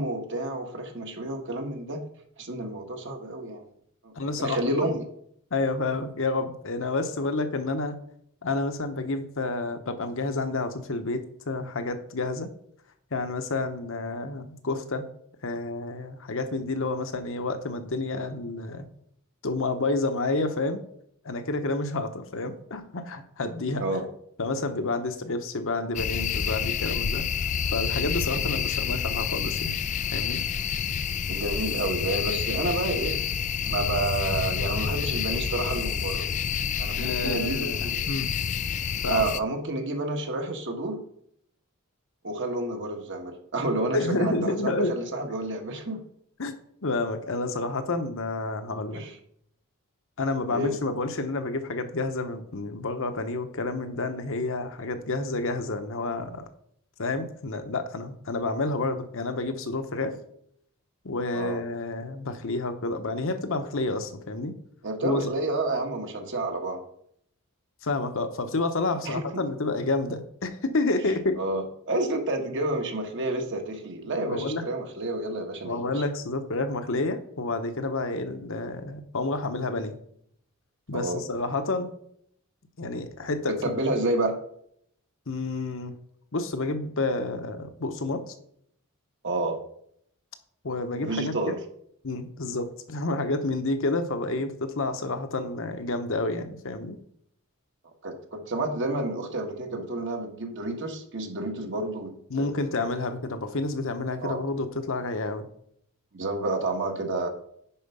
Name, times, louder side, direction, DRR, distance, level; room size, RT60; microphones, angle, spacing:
voice 1, 0.0-2.0 2.4-3.7 4.0-4.1 4.4-5.1 23.8-24.0 31.3-33.2 33.6-36.3 36.8-38.0 39.1-41.0 42.2-46.0 48.9-49.1 50.5-50.8 61.3-61.6 64.8-66.8 69.0-69.4 71.4-75.8 80.9-81.2 83.5-84.4 89.2-89.6 91.0-91.6 98.0-102.6 104.2-104.4 106.1-107.3, right 2 dB, 55° right, 3 dB, 1.5 m, -30 dB
voice 2, 4.1-4.9 5.5-8.0 8.4-12.5 13.1-15.1 15.4-18.9 19.4-20.8 21.2-23.8 24.4-27.3 27.7-29.8 30.1-30.4 37.0-38.3 39.0-39.2 43.9-44.9 46.4-46.5 46.8-49.0 50.2-56.5 57.0-60.2 61.0-64.6 65.0-65.3 67.8-71.4 74.3-74.6 75.6-80.0 80.9-81.9 82.8-83.8 85.3-85.9 86.3-88.3 90.6-91.6 92.0-97.0 102.3-105.5, left 2 dB, 60° left, 8 dB, 1.0 m, -29 dB
sound 1, 26.0-39.4, left 7 dB, 35° left, 0.3 m, -28 dB
10.0 x 4.6 x 5.4 m, 0.68 s
head